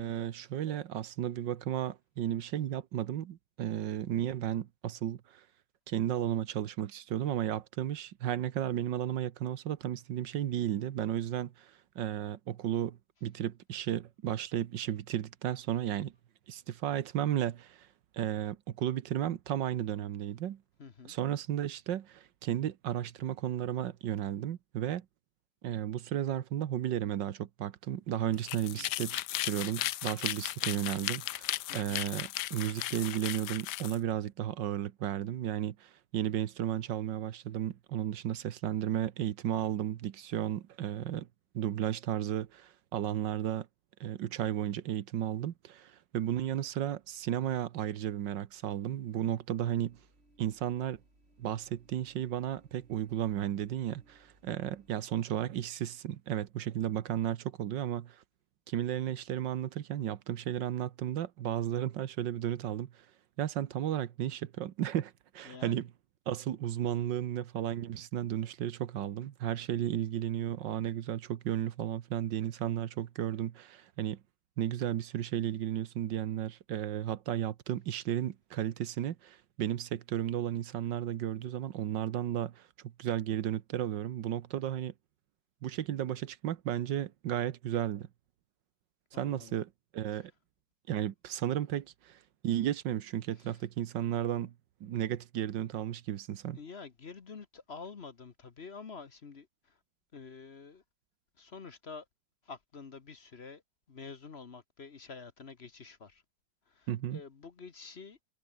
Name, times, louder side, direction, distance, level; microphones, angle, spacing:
voice 1, 0.0-5.4 5.9-16.1 16.5-17.9 18.1-20.6 21.1-25.1 25.6-41.3 41.5-43.7 44.0-50.0 50.4-51.0 51.4-58.2 58.7-63.1 63.4-65.9 66.3-74.2 74.6-82.7 83.0-84.9 85.6-88.1 89.1-90.3 90.9-94.5 94.8-96.6 106.9-107.2, right 11 dB, 85° right, 1.7 m, -34 dB
voice 2, 20.8-21.1 31.7-32.0 65.4-65.8 66.8-67.1 89.1-89.6 90.1-90.2 93.4-93.6 96.5-99.8 100.1-100.8 101.4-102.0 102.4-103.6 103.9-106.2 106.7-108.2, left 5 dB, 40° left, 1.3 m, -48 dB
sound 1, 28.3-34.0, left 15 dB, 75° left, 1.2 m, -36 dB
sound 2, 49.6-55.0, right 1 dB, 35° right, 7.9 m, -66 dB
omnidirectional pair, 1.9 m